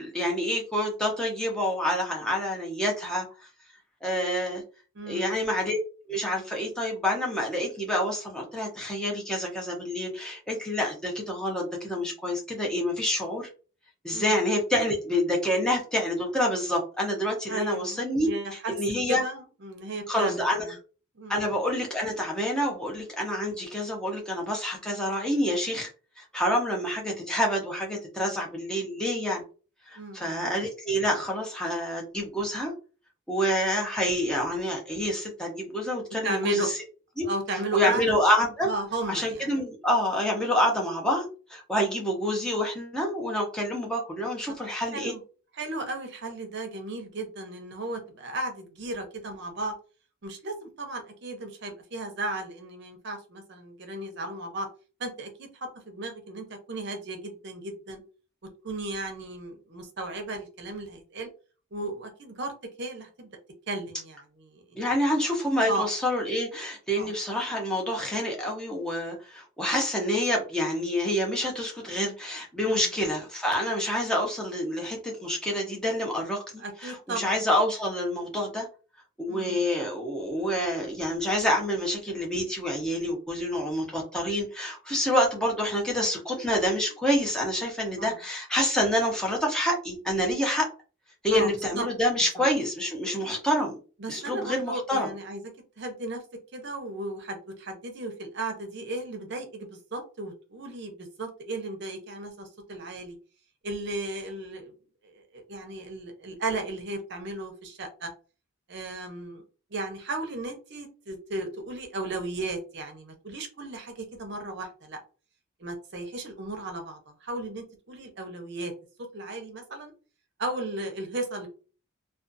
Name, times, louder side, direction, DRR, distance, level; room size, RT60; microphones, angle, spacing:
voice 1, 0.0-3.3 4.0-4.6 5.1-5.8 6.1-13.5 14.0-19.2 20.1-20.6 21.3-25.9 26.2-29.4 29.9-32.7 33.3-36.7 37.2-37.3 37.7-38.7 39.1-45.1 64.8-78.7 79.2-90.7 91.2-93.7 94.1-95.1, equal, 5° left, -1 dB, 0.6 m, -27 dB
voice 2, 4.9-5.4 14.1-14.4 17.5-18.7 19.1-20.8 21.1-21.4 30.0-30.3 36.2-36.7 37.3-38.2 38.6-39.6 44.7-45.2 45.5-49.8 50.2-54.7 55.0-58.0 58.6-61.3 61.7-62.5 62.8-63.3 63.7-64.6 65.7-65.8 66.9-67.1 72.6-72.9 76.6-77.4 79.3-79.6 88.0-88.2 91.3-91.9 92.4-92.5 94.0-95.4 95.8-96.2 96.5-103.2 103.6-104.7 105.0-108.1 108.7-109.4 109.7-115.0 115.6-118.7 119.1-119.9 120.4-121.5, right 2 dB, 50° right, 5 dB, 0.6 m, -35 dB
2.4 x 2.3 x 2.5 m, 0.36 s
head